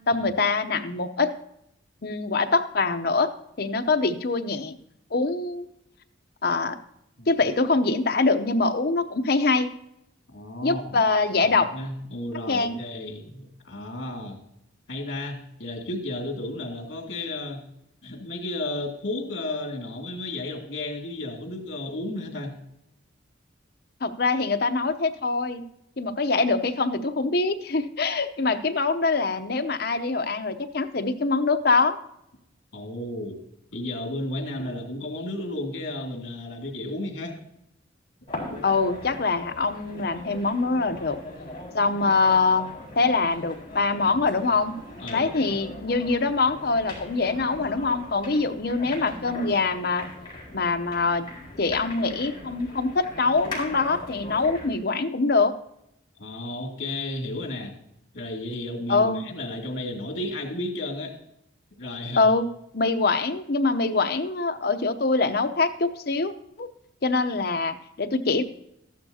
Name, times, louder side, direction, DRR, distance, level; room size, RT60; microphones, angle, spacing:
voice 1, 0.1-1.3 2.0-3.3 3.6-4.7 5.1-5.7 6.4-6.8 7.3-9.7 10.6-11.7 12.5-12.7 24.0-25.6 26.0-32.0 38.6-41.2 41.7-44.7 45.1-50.1 50.5-51.3 51.6-55.5 58.9-59.2 62.1-62.5 62.7-66.3 66.6-66.7 67.0-68.4, left 3 dB, 50° left, 8 dB, 0.7 m, -24 dB
voice 2, 10.3-11.0 11.4-14.4 14.9-17.6 18.0-22.6 32.7-33.4 33.7-37.4 38.5-38.6 45.0-45.3 56.2-57.7 58.1-61.1 61.8-62.3, left 1 dB, 70° left, 2 dB, 2.6 m, -33 dB
sound 1, 38.3-54.8, left 2 dB, 25° left, 4.1 m, -40 dB
14.0 x 12.0 x 2.8 m, 0.78 s
head